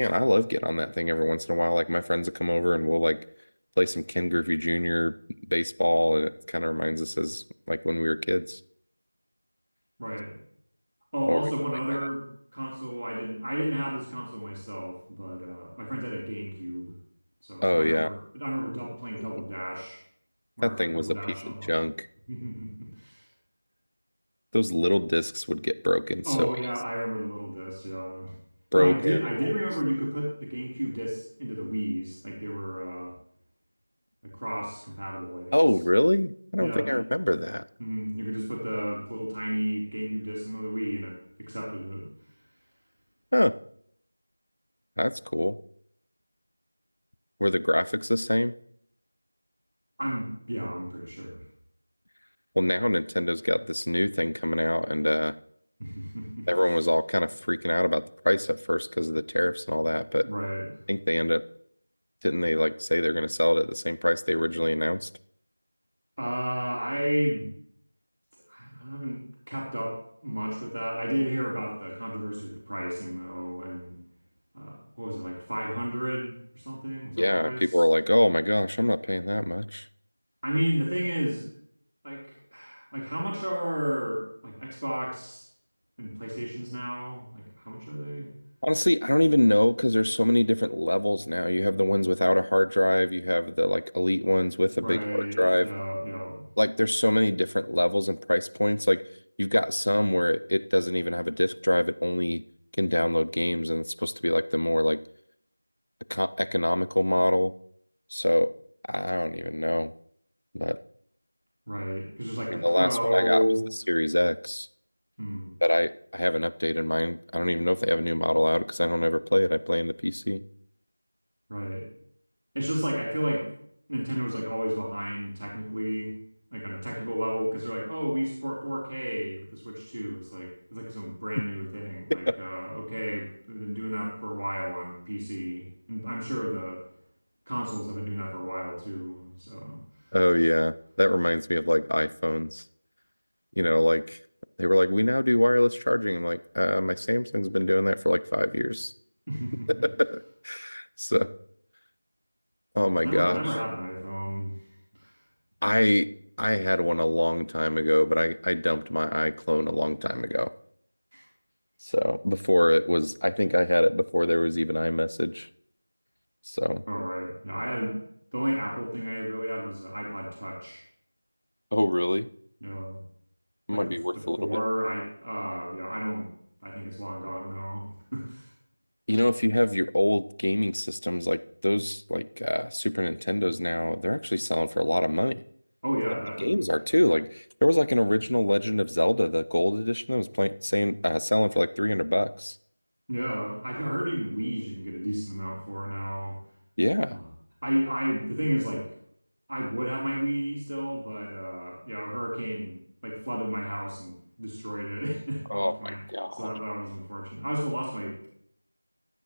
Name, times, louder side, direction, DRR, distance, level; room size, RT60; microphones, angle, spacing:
voice 1, 0.0-3.2 3.8-5.1 5.5-8.6 11.3-11.5 17.6-18.1 20.6-21.2 21.5-22.1 24.5-26.5 28.7-29.2 35.5-37.6 43.3-43.6 45.0-45.6 47.4-48.5 52.6-55.4 56.5-60.3 60.9-61.4 62.2-65.1 77.2-79.9 88.6-95.7 96.6-99.0 99.4-102.4 102.8-105.0 106.1-107.5 108.1-108.5 108.9-109.9 110.5-110.8 112.5-113.4 113.9-114.7 115.6-120.4 132.1-132.4 140.1-142.6 143.6-144.2 144.6-148.9 149.7-151.3 152.7-153.4 155.6-156.1 156.4-160.5 161.8-165.5 166.5-166.8 171.7-172.3 173.7-174.6 179.1-185.4 186.4-192.6 196.8-197.2 205.5-206.5, left 1 dB, 75° left, 18 dB, 0.6 m, -25 dB
voice 2, 10.0-10.4 11.1-12.3 12.5-17.0 17.4-20.0 20.6-21.8 22.3-23.3 26.3-28.3 28.7-33.1 34.2-35.7 36.6-37.0 37.8-42.1 50.0-51.4 55.8-56.7 60.2-60.7 66.2-67.5 68.5-74.0 74.5-77.8 80.4-81.5 82.0-85.5 86.0-88.3 94.8-96.5 111.7-113.6 115.2-115.5 121.5-121.9 122.5-123.5 123.9-126.1 126.5-136.8 137.5-139.8 140.1-140.2 149.3-149.9 153.0-154.6 154.9-155.2 161.1-161.3 166.9-168.0 168.3-170.8 172.6-173.0 173.7-176.3 176.6-178.5 185.8-186.6 193.1-196.4 197.1-197.2 197.6-198.9 199.5-206.0 206.3-208.3, equal, 80° right, -3 dB, 3.6 m, -32 dB
16.0 x 11.5 x 3.1 m, 0.65 s
figure-of-eight pair, 180°, 0 cm